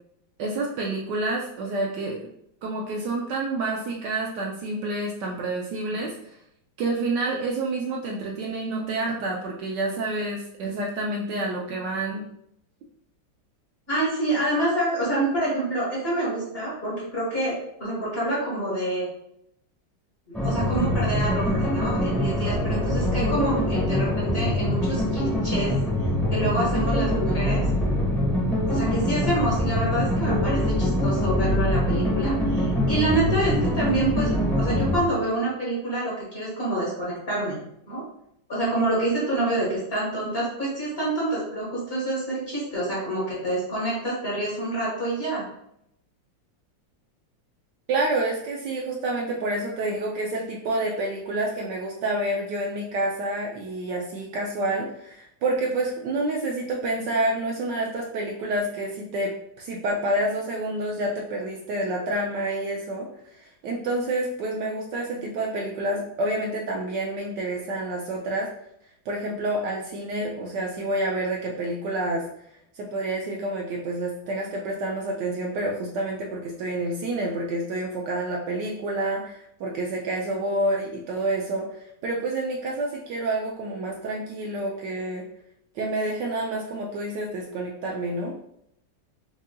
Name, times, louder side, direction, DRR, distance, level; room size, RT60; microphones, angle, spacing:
voice 1, 0.4-2.2 2.6-6.4 6.8-12.2 47.9-59.3 59.6-68.5 69.1-72.2 72.7-85.3 85.7-88.4, right 2 dB, 75° right, -1 dB, 1.1 m, -28 dB
voice 2, 13.9-19.1 20.3-25.7 26.3-27.6 28.7-37.6 37.9-38.0 38.5-45.4, right 1 dB, 35° left, -6 dB, 1.4 m, -27 dB
sound 1, 20.3-35.0, left 1 dB, ahead, 0.7 m, -24 dB
5.4 x 2.5 x 2.2 m, 0.75 s
omnidirectional pair, 2.1 m